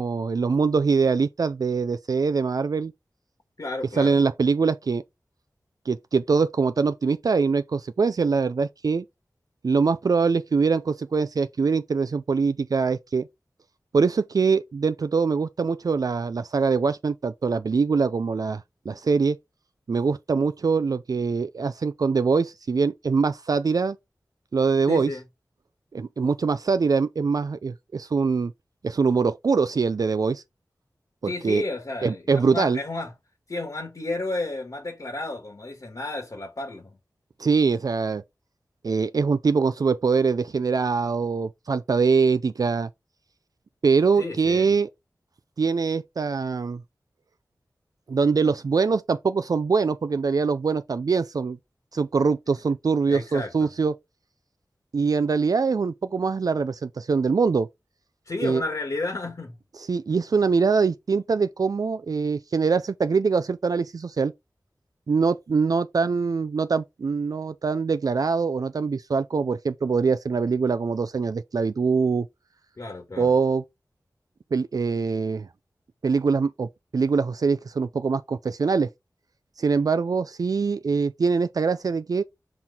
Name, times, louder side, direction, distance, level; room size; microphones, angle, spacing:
voice 1, 0.0-2.9 4.0-5.0 5.9-9.0 9.6-13.3 13.9-19.4 19.9-24.0 24.5-25.1 25.9-28.5 28.8-30.4 31.2-31.6 32.0-32.8 37.4-38.2 38.8-42.9 43.8-44.9 45.6-46.8 48.1-51.6 51.9-53.9 54.9-57.7 58.4-58.6 59.8-64.3 65.1-72.3 73.2-73.6 74.5-75.5 76.0-78.9 79.6-82.2, right 5 dB, 60° right, 0.4 m, -23 dB
voice 2, 3.6-4.2 24.9-25.2 31.2-33.1 33.5-37.0 44.2-44.7 53.1-53.7 58.2-59.5 72.8-73.3, left 2 dB, 60° left, 1.5 m, -32 dB
5.8 x 4.3 x 3.9 m
wide cardioid pair, 60°, 7 cm